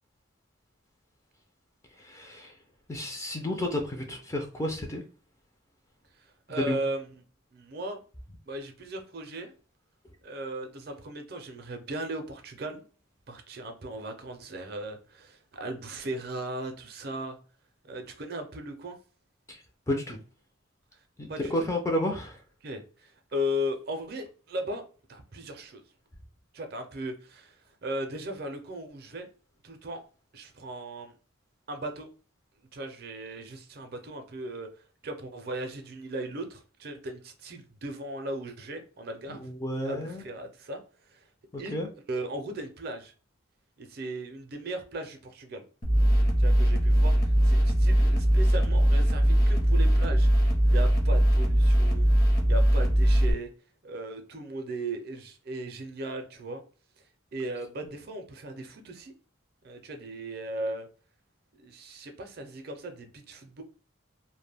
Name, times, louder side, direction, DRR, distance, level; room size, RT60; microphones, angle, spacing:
voice 1, 2.0-2.6 2.9-5.0 6.5-6.8 19.5-20.2 21.2-22.4 39.3-40.2 41.5-41.9, left 1 dB, 15° left, 2 dB, 0.4 m, -31 dB
voice 2, 6.5-7.2 7.5-8.0 8.5-9.5 10.2-12.9 13.3-17.4 17.8-19.0 21.3-21.8 22.6-24.8 25.1-25.8 26.5-27.6 27.8-29.3 29.6-30.0 30.3-31.1 31.7-32.1 32.7-34.7 35.0-39.5 39.8-40.8 41.1-41.2 41.6-41.8 42.1-43.1 43.8-45.6 46.4-53.5 53.8-56.6 57.3-59.1 59.6-60.9 61.6-63.6, right 1 dB, 50° right, 6 dB, 0.5 m, -37 dB
sound 1, 45.8-53.3, equal, 45° left, 0.7 m, -21 dB
2.1 x 2.1 x 3.2 m, 0.37 s
head